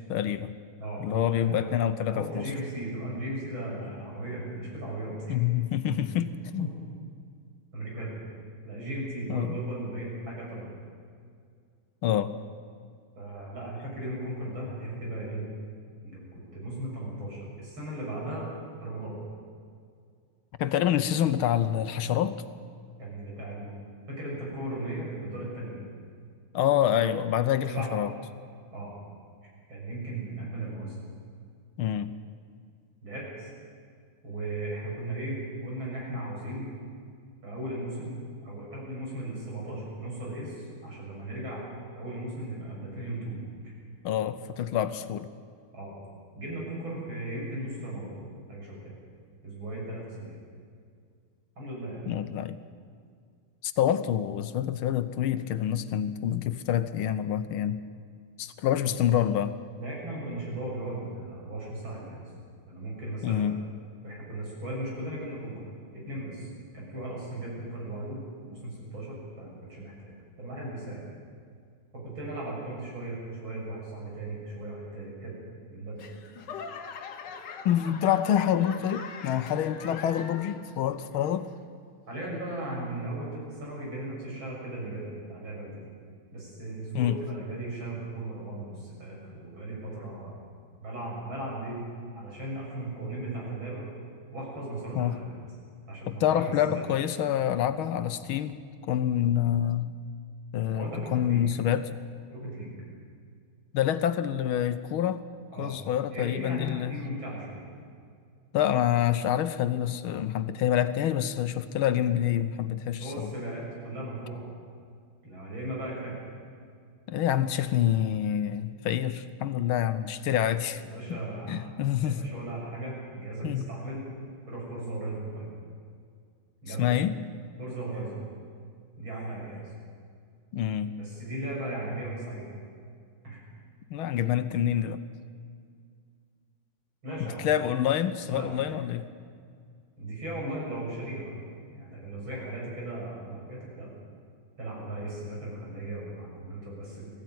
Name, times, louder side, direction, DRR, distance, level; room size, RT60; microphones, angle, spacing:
voice 1, 0.1-0.5 1.0-2.4 5.3-6.7 9.3-9.6 12.0-12.3 20.6-22.4 26.5-28.1 31.8-32.1 44.0-45.3 52.1-52.6 53.6-57.8 58.4-59.6 63.2-63.6 77.6-81.5 86.9-87.2 94.9-95.2 96.1-98.6 98.9-99.9 100.5-101.9 103.7-105.2 105.6-107.0 108.5-113.3 117.1-120.8 121.1-121.2 121.5-122.2 123.4-123.7 126.7-127.1 130.5-131.0 133.9-135.0 137.4-139.1, left 10 dB, 75° left, 12 dB, 1.6 m, -27 dB
voice 2, 1.3-1.6 2.1-5.4 5.9-6.0 6.6-6.7 7.7-8.2 8.6-10.7 13.2-15.4 16.0-18.5 18.8-19.2 23.0-23.7 24.1-25.8 27.6-28.0 28.7-28.9 29.4-31.0 33.0-33.5 34.2-36.7 37.4-41.7 41.9-43.4 45.7-46.0 46.4-48.2 48.5-48.9 49.4-50.4 51.6-52.0 58.8-59.0 59.8-62.2 62.7-63.5 64.0-65.5 65.9-66.5 66.7-71.0 71.9-75.4 75.7-76.0 82.1-85.8 86.3-90.4 90.8-91.8 92.1-93.9 94.3-95.4 95.9-96.8 98.0-98.1 100.7-101.4 102.3-102.7 105.5-105.8 106.1-107.6 113.0-114.4 115.2-116.2 120.8-121.7 122.0-124.1 124.5-125.5 126.6-126.9 127.6-128.2 129.0-129.6 130.9-132.5 133.2-133.4 137.0-137.5 138.2-138.6 140.0-141.3 141.7-143.9 144.6-147.1, right 1 dB, 65° right, -4 dB, 7.5 m, -37 dB
Laughter / Clapping / Crowd, 76.0-80.8 81.1-81.6 82.2-82.3, left 5 dB, 60° left, 1.7 m, -42 dB
20.0 x 15.0 x 9.3 m, 2.1 s
omnidirectional pair, 2.4 m